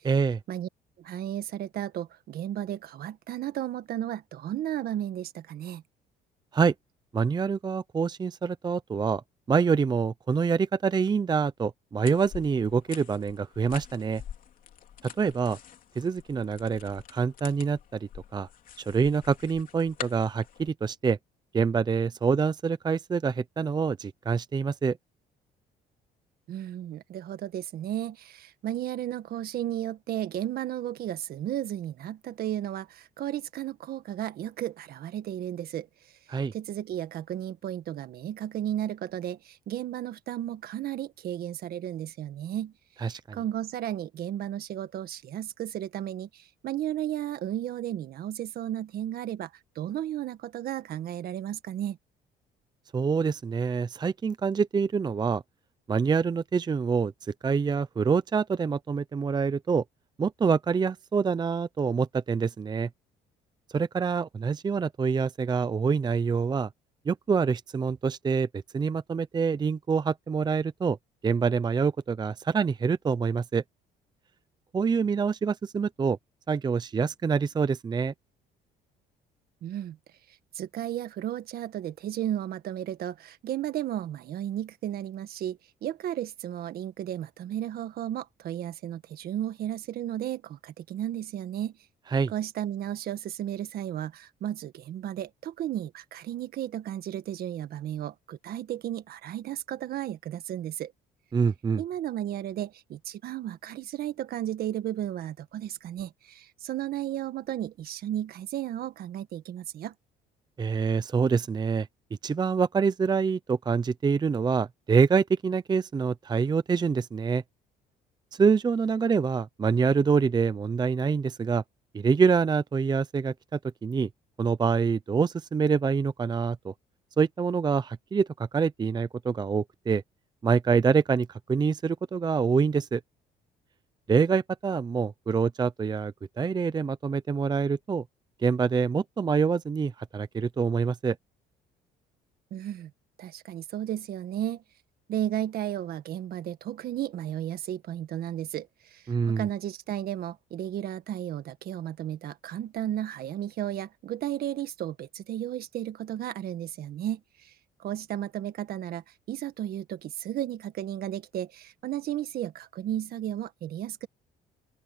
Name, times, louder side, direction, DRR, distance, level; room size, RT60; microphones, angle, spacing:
voice 1, 0.1-0.4 6.5-6.7 7.1-9.2 9.5-14.2 15.2-15.6 16.0-18.5 18.8-21.2 21.5-25.0 36.3-36.5 43.0-43.4 52.9-55.4 55.9-57.1 57.4-59.8 60.2-62.9 63.7-66.7 67.1-68.5 68.7-71.0 71.2-73.6 74.7-76.2 76.5-78.1 92.1-92.3 101.3-101.8 110.6-111.9 112.2-117.4 118.3-121.6 121.9-124.1 124.4-126.7 127.2-130.0 130.4-133.0 134.1-138.0 138.4-141.2 149.1-149.5, right 5 dB, 25° right, 0.6 m, -26 dB
voice 2, 1.0-5.8 26.5-35.9 36.5-42.7 43.1-52.0 79.6-80.0 80.3-91.7 92.3-100.9 101.8-109.9 142.5-142.9 143.2-144.6 145.1-157.5 157.8-164.1, right 11 dB, 65° right, 1.7 m, -34 dB
sound 1, 12.0-20.7, left 9 dB, 55° left, 3.0 m, -45 dB
open air
cardioid pair, 110°, 17 cm